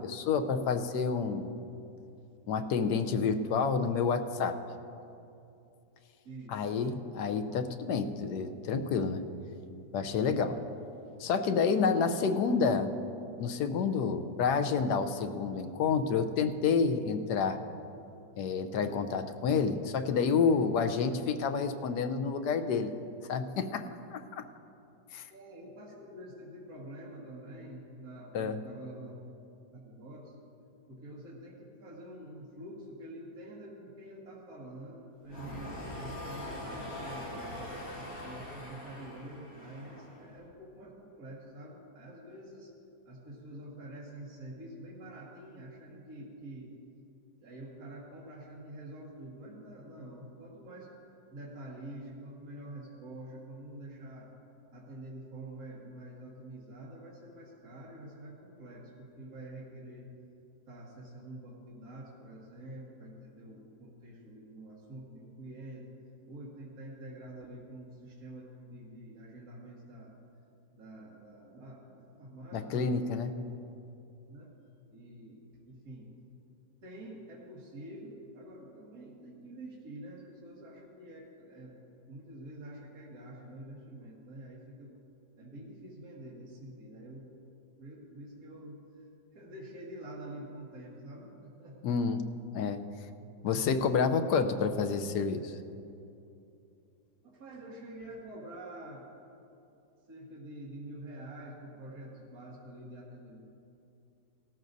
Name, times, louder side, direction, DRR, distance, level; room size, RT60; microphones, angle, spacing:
voice 1, 0.0-1.5 2.5-4.6 6.5-9.2 9.9-10.6 11.2-12.9 13.4-17.6 18.4-22.9 23.3-23.8 24.1-24.5 25.1-25.2 28.3-28.6 72.5-73.4 91.8-92.8 93.4-95.6, left 5 dB, 75° left, 7 dB, 1.3 m, -29 dB
voice 2, 6.2-6.6 25.3-29.1 29.7-30.4 30.9-37.7 38.2-42.7 43.1-46.7 47.4-50.9 51.3-54.3 54.7-60.1 60.7-65.9 66.3-70.1 70.7-73.2 74.2-74.5 74.9-76.1 76.8-81.8 82.1-84.9 85.4-87.3 87.8-91.9 97.2-99.1 100.1-103.4, right 1 dB, 60° right, -5 dB, 2.0 m, -47 dB
sound 1, 35.3-40.4, left 1 dB, 55° left, 2.1 m, -42 dB
17.5 x 13.5 x 2.7 m, 2.7 s
omnidirectional pair, 1.8 m